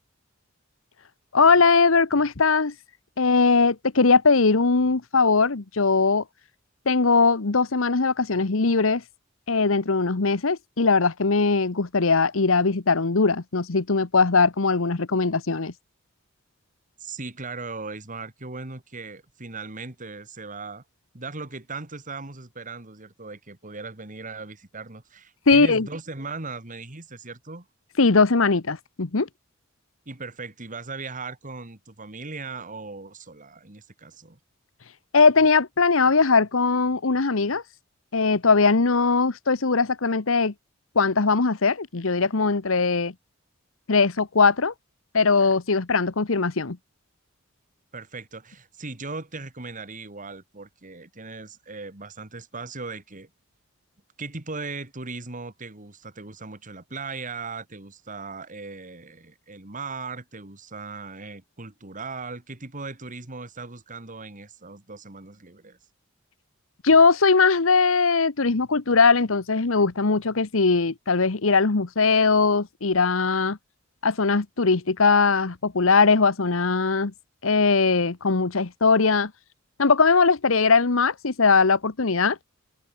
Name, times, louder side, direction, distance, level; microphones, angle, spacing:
voice 1, 1.3-2.7 3.2-6.2 6.9-9.0 9.5-15.7 25.5-25.9 28.0-29.3 35.1-37.6 38.1-40.5 40.9-43.1 43.9-44.7 45.1-46.8 66.8-73.6 74.0-77.1 77.4-79.3 79.8-82.4, left 4 dB, 80° left, 1.1 m, -20 dB
voice 2, 17.0-20.8 21.1-27.7 30.1-34.4 47.9-53.3 54.2-65.8, right 3 dB, 40° right, 2.4 m, -38 dB
head